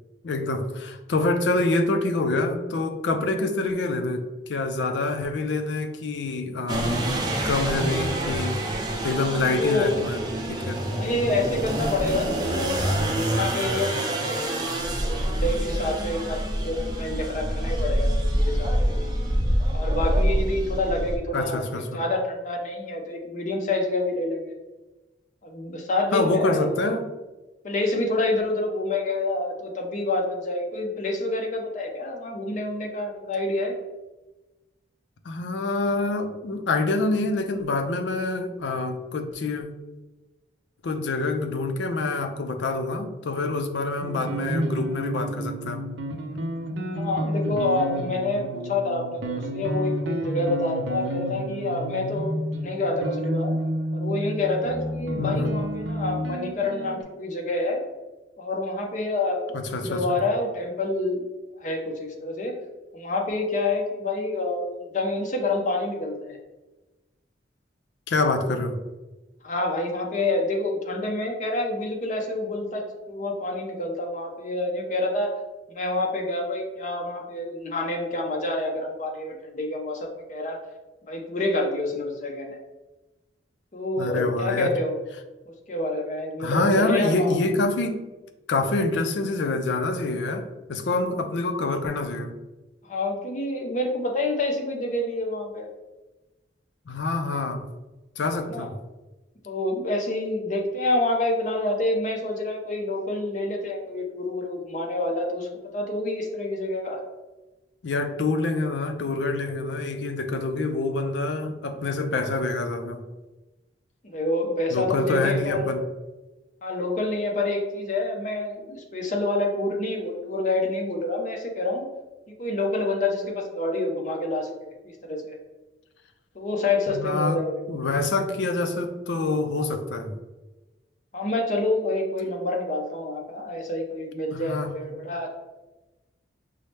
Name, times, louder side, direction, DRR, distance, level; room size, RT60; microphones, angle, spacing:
voice 1, 0.2-7.0 7.4-8.6 9.0-10.2 10.5-10.8 21.3-22.0 26.1-27.0 35.2-39.7 40.8-45.8 55.2-55.5 59.5-60.0 68.1-68.8 84.0-84.7 86.4-88.0 88.5-92.3 96.9-97.6 98.2-98.7 107.8-113.0 114.7-115.8 126.9-127.4 127.7-130.1 134.3-134.7, left 2 dB, 80° left, 7 dB, 0.4 m, -26 dB
sound 1, 6.7-21.2, right 1 dB, 25° right, 0.5 m, -26 dB
voice 2, 9.6-10.0 10.9-14.7 15.0-19.1 19.7-24.5 25.4-27.0 27.6-33.8 47.0-52.3 52.6-53.6 53.9-57.8 58.4-61.2 61.6-62.5 62.9-66.4 69.4-75.3 75.7-80.6 81.1-82.6 83.7-85.0 85.7-87.3 92.8-95.7 98.5-98.7 99.4-107.0 114.0-115.8 116.6-121.8 122.4-124.7 125.0-125.3 126.3-127.6 131.1-135.4, left 2 dB, 45° left, 1 dB, 0.7 m, -27 dB
sound 2, 44.0-57.0, equal, 80° right, 0.5 m, -30 dB
5.5 x 2.1 x 3.2 m, 1.1 s
head